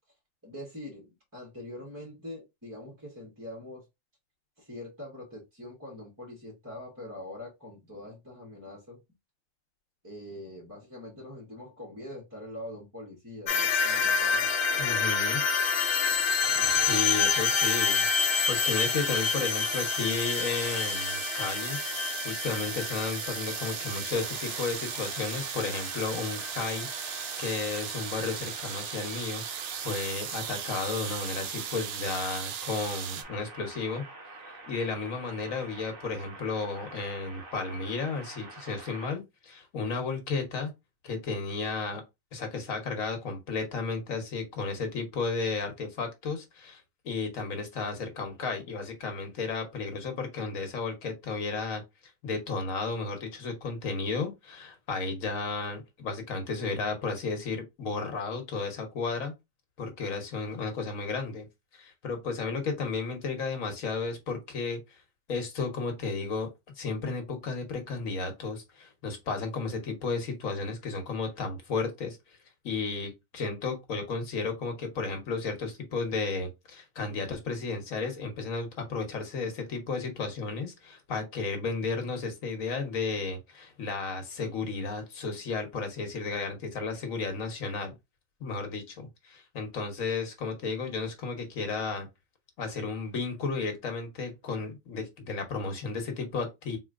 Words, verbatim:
Es decir, anteriormente, digamos que sentíamos cierta protección cuando un policía estaba, pero ahora con todas estas amenazas, eh, básicamente nos sentimos con miedo de estar al lado de un policía. Y es como que, wow. Ujú. Sí, eso sí. Porque mira que también, por ejemplo, aquí en Cali, últimamente están pasando como que mucho de ese tipo de situaciones. Por ejemplo, un C A I, que es un barrio cercano hacia el mío, fue atacado de una manera así, pues ya con un explosivo. Y de la misma manera había, por ejemplo, en Palmira, si, si no estoy mal, una volqueta que tenía, o sea, que estaba cargada completamente así con ese tipo de artefactos y también estaba cerca a un C A I. Y básicamente era peligroso porque donde esa volqueta hubiera detonado, mejor dicho, su contenido, ahí ya básicamente se hubiera, por así decir, borrado toda esa cuadra porque hubiera sido un- una cosa muy grande. Pero pues a mí lo que también me intriga demasiado es porque esto, como te digo, siempre en época de precandidatos nos pasan como ese tipo de situaciones que son como tan fuertes. Y siento, o yo considero como que, por ejemplo, ciertos tipos de candidatos presidenciales empiezan a ut- aprovecharse de este tipo de situaciones para querer vendernos esta idea de la seguridad social, por así decir, de garantizar la seguridad nacional, mejor dicho. Entonces, como te digo, yo no es como que quiera hacer un vínculo directamente con de, de la promoción de este tipo de actividades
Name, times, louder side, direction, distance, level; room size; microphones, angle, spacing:
voice 1, 0.4-3.8 4.6-9.0 10.0-15.0 16.5-17.0, left 1 dB, 15° right, 1.1 m, -44 dB
sound 1, 13.5-28.4, left 5 dB, 60° left, 0.7 m, -29 dB
voice 2, 14.8-15.4 16.8-18.1 18.5-21.8 22.2-34.0 34.7-40.7 41.0-42.0 42.3-51.8 52.2-59.3 59.8-61.5 61.7-65.0 65.3-66.5 66.8-72.2 72.6-87.9 88.4-92.1 92.6-96.8, left 4 dB, 80° left, 1.5 m, -33 dB
sound 2, 16.4-33.2, right 8 dB, 60° right, 0.7 m, -37 dB
sound 3, 24.1-39.1, right 2 dB, 85° right, 1.4 m, -47 dB
4.2 x 2.9 x 2.4 m
omnidirectional pair, 1.4 m